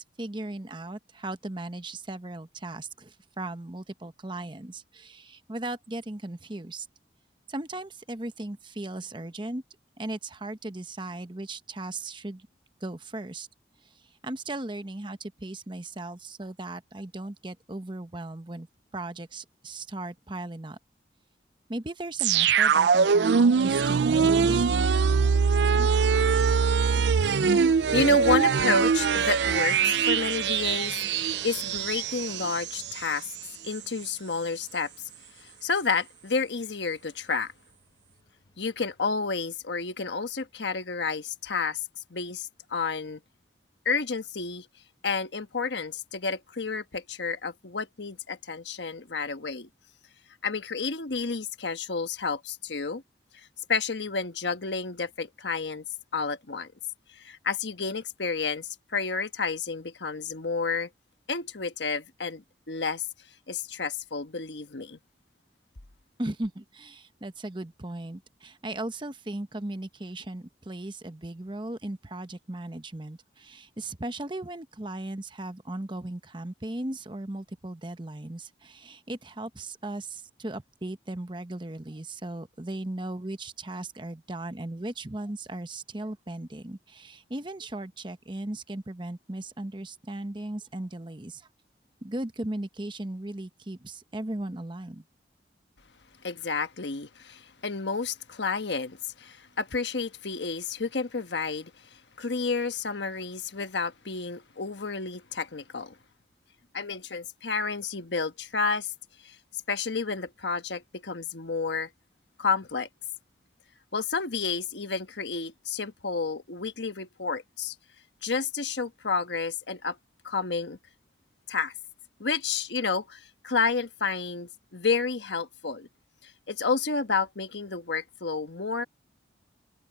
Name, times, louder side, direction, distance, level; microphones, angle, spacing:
voice 1, 0.0-6.9 7.5-9.6 10.0-12.5 12.8-13.5 13.8-18.7 18.9-20.8 21.7-24.6 66.2-91.5 92.0-95.0, right 1 dB, 25° right, 1.0 m, -37 dB
sound 1, 22.2-33.0 33.3-33.4, right 6 dB, 80° right, 0.4 m, -23 dB
Train, 23.4-39.0, left 2 dB, 25° left, 4.2 m, -52 dB
voice 2, 27.2-33.3 33.6-35.1 35.4-37.5 38.6-41.8 42.1-43.2 43.8-44.7 45.0-49.7 50.4-53.0 53.7-55.8 56.1-56.7 57.1-60.9 61.3-63.1 63.5-65.0 96.2-105.9 106.7-108.9 109.2-109.4 109.7-111.9 112.4-112.9 113.9-117.7 118.2-120.0 120.2-120.8 121.5-121.7 122.2-125.9 126.2-128.8, left 4 dB, 85° left, 1.3 m, -30 dB
head